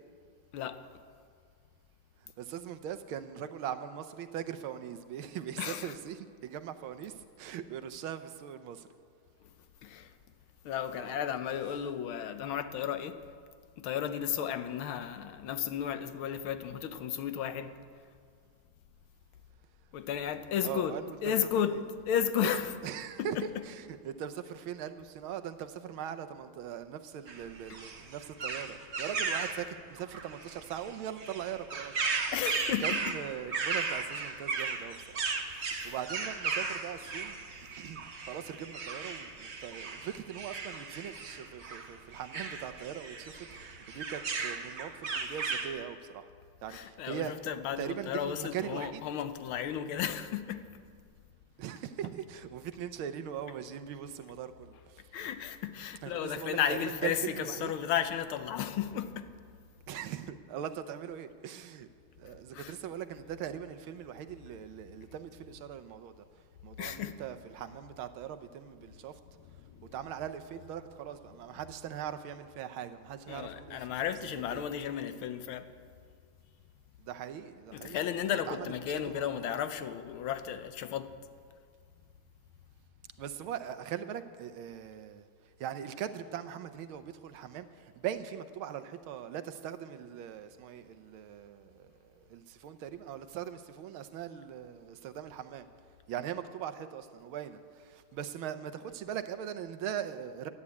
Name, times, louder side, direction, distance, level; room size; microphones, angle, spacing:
voice 1, 0.5-0.8 5.6-6.0 9.8-10.1 10.6-13.2 13.8-17.8 19.9-21.0 21.2-22.8 23.2-23.7 27.7-27.9 32.3-33.2 35.7-36.0 43.9-44.1 46.7-50.7 55.1-59.3 62.3-62.8 66.8-67.2 69.4-69.9 71.5-71.6 73.3-75.7 77.7-81.2, left 9 dB, 80° left, 1.6 m, -34 dB
voice 2, 2.2-8.9 20.6-21.4 21.7-21.8 22.4-22.5 22.8-23.4 23.6-32.3 32.8-37.3 37.6-46.3 46.6-47.3 47.8-49.0 51.6-55.0 56.0-57.7 59.9-61.9 62.2-66.2 66.6-69.2 69.9-74.1 74.5-74.6 77.0-79.4 83.2-85.3 85.6-95.7 96.1-100.5, right 9 dB, 75° right, 1.5 m, -41 dB
sound 1, 27.3-45.7, right 4 dB, 40° right, 1.2 m, -36 dB
14.0 x 9.8 x 8.3 m
omnidirectional pair, 2.3 m